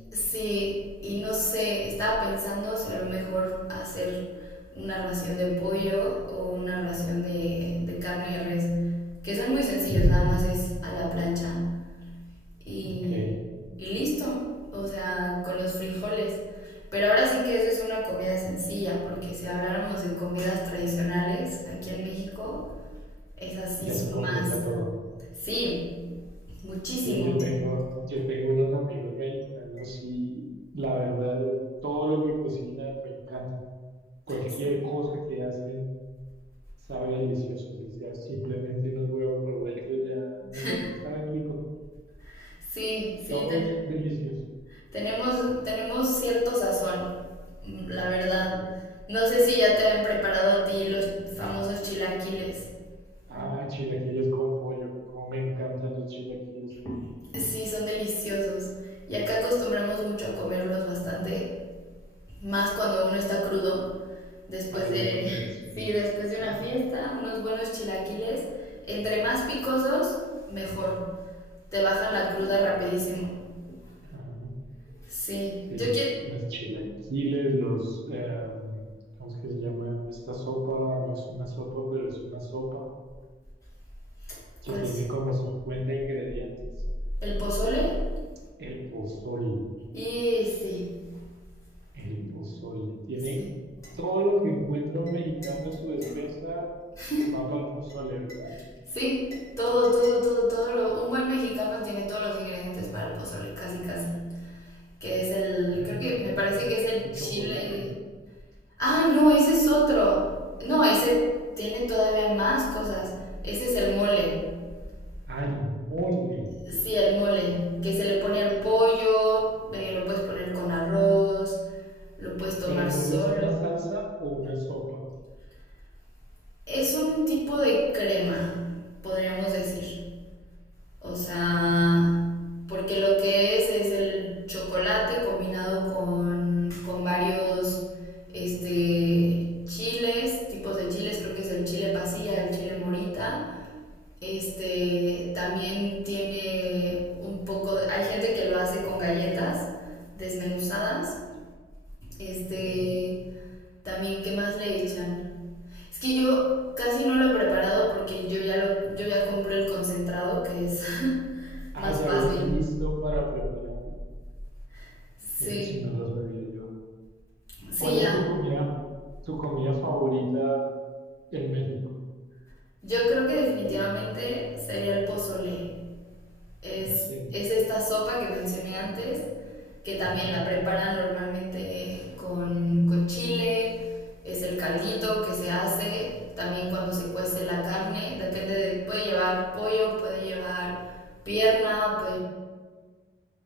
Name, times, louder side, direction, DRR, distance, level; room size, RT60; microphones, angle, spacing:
voice 1, 0.1-11.9 12.7-13.3 13.8-22.7 23.4-24.7 25.4-26.1 26.6-27.6 40.5-40.9 42.2-43.7 44.7-47.2 47.6-48.7 49.1-52.6 56.8-57.1 57.3-58.7 59.1-61.6 62.4-63.9 64.5-70.2 70.5-71.2 71.7-73.8 75.0-76.1 84.3-84.4 84.7-84.9 87.2-88.0 89.9-91.2 92.2-92.4 93.4-93.5 93.8-93.9 96.0-96.1 97.0-97.3 98.9-104.5 105.0-107.9 108.8-110.3 110.6-111.3 111.6-114.6 116.7-121.6 122.2-123.5 126.7-128.6 129.0-130.1 131.0-138.0 138.3-143.7 144.2-149.7 150.1-151.1 152.1-153.2 153.8-155.5 155.7-162.6 164.7-164.9 165.3-165.8 167.6-168.2 172.8-175.8 176.6-176.9 177.3-179.3 179.8-183.9 184.2-191.0 191.2-192.2, equal, 15° left, -6 dB, 0.9 m, -27 dB
voice 2, 12.8-13.4 23.8-24.9 27.0-30.5 30.7-33.5 34.3-35.9 36.9-40.8 41.0-41.6 43.3-44.4 48.4-48.6 53.3-56.7 64.7-65.8 66.5-66.6 74.1-74.6 75.7-78.9 79.2-82.8 84.6-86.5 88.6-89.6 91.9-93.4 94.0-96.7 97.3-98.5 105.8-106.2 106.5-106.6 107.0-108.0 115.3-116.5 122.7-125.0 152.4-152.9 161.7-163.9 165.4-166.7 167.8-168.7 169.3-170.7 171.3-171.8 176.8-177.3 180.0-180.4, right 1 dB, 65° right, 1 dB, 0.5 m, -31 dB
4.8 x 2.1 x 3.5 m, 1.4 s
head